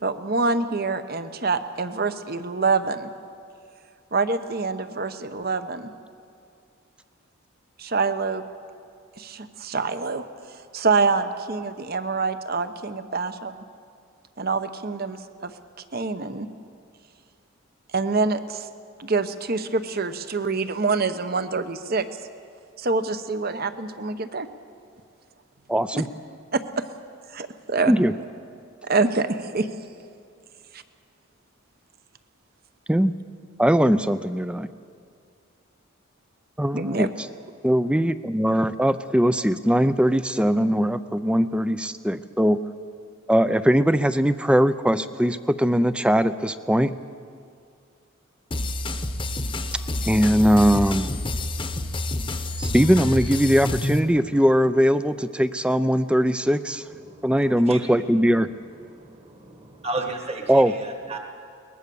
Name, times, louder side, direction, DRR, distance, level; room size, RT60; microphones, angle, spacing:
voice 1, 0.0-3.1 4.1-5.9 7.8-8.4 9.2-10.2 10.7-13.6 14.4-15.5 15.9-16.5 17.9-18.7 19.0-22.0 22.8-24.5 25.9-26.0 26.5-26.8 27.3-27.9 28.8-29.7 30.7-30.8 36.7-37.1, right 4 dB, 45° right, 10 dB, 1.0 m, -26 dB
voice 2, 25.7-26.1 27.9-28.1 32.9-33.1 33.6-34.7 36.6-37.1 37.6-42.6 43.3-46.9 50.1-51.1 52.6-56.8 57.2-58.5 60.5-60.7, equal, 5° right, 13 dB, 0.5 m, -20 dB
sound 1, 48.5-54.0, left 2 dB, 25° left, 1.0 m, -28 dB
voice 3, 59.8-61.2, right 2 dB, 30° right, 4 dB, 1.5 m, -32 dB
22.5 x 20.0 x 7.0 m, 2.3 s
head